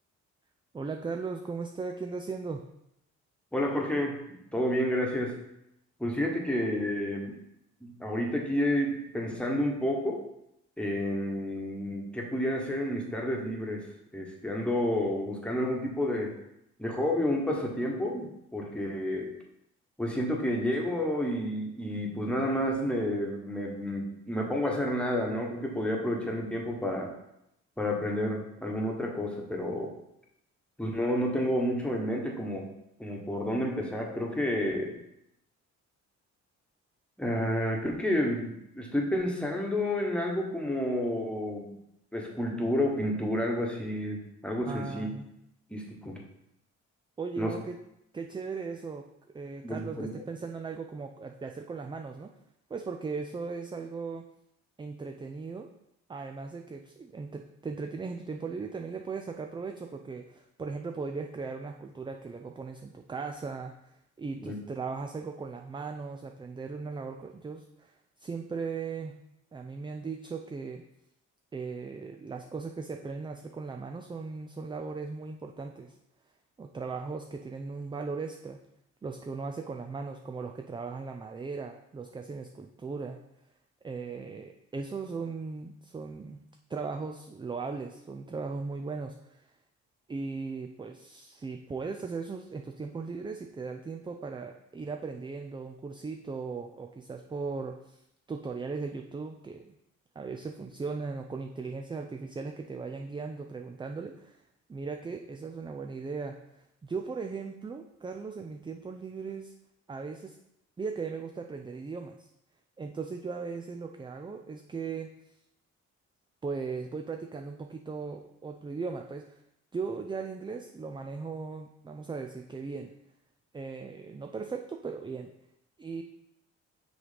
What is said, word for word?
Hola Carlos, ¿cómo está? ¿Qué anda haciendo? Hola Jorge, todo bien, gracias. Pues fíjate que ahorita aquí eh, pensando un poco en qué pudiera hacer en mis tardes libres, este, ando buscando algún tipo de, de hobby o un pasatiempo, porque pues siento que llego y, y, pues nada más me, me, me pongo a hacer nada, ¿no? Creo que podría aprovechar mi tiempo para, para aprender alguna otra cosa, pero pues no, no tengo mucho en mente como, como por dónde empezar. Creo que, ah, creo que estoy pensando en algo como escultura o pintura, algo así, algo sencillo, Ah, artístico. oye, No no, sé. qué, qué chévere eso, eh, Carlos, que estés pensando en algo como de hacer con las manos, ¿no? Pues porque eso es algo entretenido, además de que pues, sí, entre- te entretienes en tu tiempo libre y también le puedes sacar provecho, porque, por ejemplo, podrías crear una escultura que luego pones en tu casa y tú trabajas algo con las manos, aprender una labor. co- Yo s- siempre, a mí me han dicho que eh, las cosas que se aprenden a hacer con la mano son, son labores muy importantes o trabajos que tienen un valor extra, los que uno hace con las manos, como los que trabajan la madera, los que hacen escultura. Eh, esos son, son trabajos loables, son trabajos muy buenos. Y pues si puedes hacer eso en tus tiempos libres y te da el tiempo para ir aprendiendo un cursito o, o quizás por tutoriales de YouTube que a veces funcionan o con inteligencias artificiales que te vayan guiando, preguntándole, mira que esa es una buena idea. Yo, por ejemplo, Carlos, en mis tiempos libres a veces, mira que a mí me gusta aprender idiomas. Entonces yo a veces lo que hago es que pues voy practicando un poquito otro idioma. Pues yo ya el inglés lo manejo, vamos a decir que bien. Eh, no perfecto, pero bien.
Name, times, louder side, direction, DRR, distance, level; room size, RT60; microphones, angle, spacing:
voice 1, 0.7-2.6 44.7-45.3 47.2-47.8 48.1-49.1 49.3-52.3 52.7-54.3 54.8-55.7 56.1-69.2 69.5-70.8 71.5-75.9 76.6-78.6 79.0-83.2 83.8-86.4 86.7-89.5 90.1-98.0 98.3-99.7 100.2-104.4 104.7-109.5 109.9-110.4 110.8-112.3 112.8-115.1 116.4-119.4 119.7-122.9 123.5-125.3 125.8-126.0, right 4 dB, 15° right, 4 dB, 0.4 m, -38 dB
voice 2, 3.5-5.4 6.0-7.4 7.8-10.2 10.8-13.8 14.1-16.3 16.8-19.3 20.0-27.1 27.8-29.9 30.8-32.7 33.0-34.9 37.2-41.7 42.1-45.1 45.7-46.2 47.4-47.5 49.6-50.1 64.4-64.6, left 1 dB, 5° left, -1 dB, 1.4 m, -30 dB
6.2 x 3.1 x 5.1 m, 0.81 s
cardioid pair, 90°, 30 cm